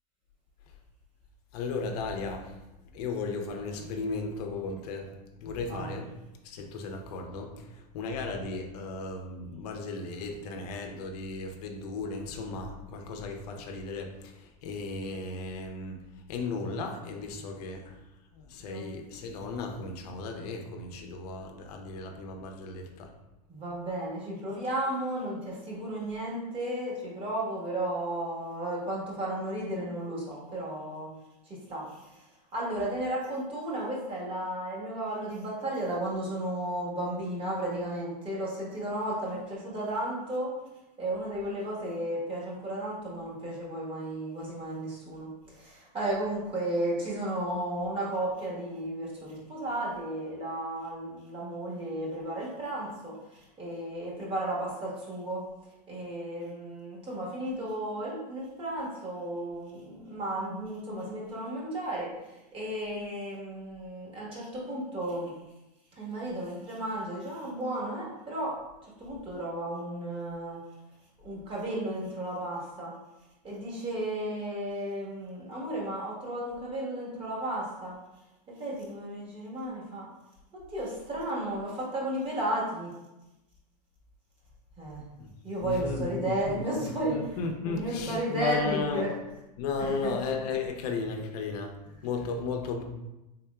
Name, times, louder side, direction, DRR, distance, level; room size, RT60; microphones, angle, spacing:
voice 1, 1.5-2.5 2.9-5.1 5.4-6.1 6.4-7.6 7.9-16.0 16.3-17.9 18.4-23.1 85.2-85.3 85.6-89.1 89.6-91.8 92.0-92.8, left 4 dB, 70° left, 3 dB, 0.6 m, -35 dB
voice 2, 5.6-6.0 18.7-18.8 23.5-31.1 31.7-31.8 32.5-40.5 41.0-53.1 53.6-55.4 55.9-62.1 62.5-65.3 66.0-68.5 69.0-70.6 71.2-72.9 73.4-77.9 78.5-80.1 80.7-82.9 84.8-85.0 85.4-89.1 89.8-90.1, right 1 dB, 25° right, -5 dB, 1.4 m, -34 dB
3.6 x 3.4 x 2.3 m, 0.97 s
supercardioid pair, 125°, 21 cm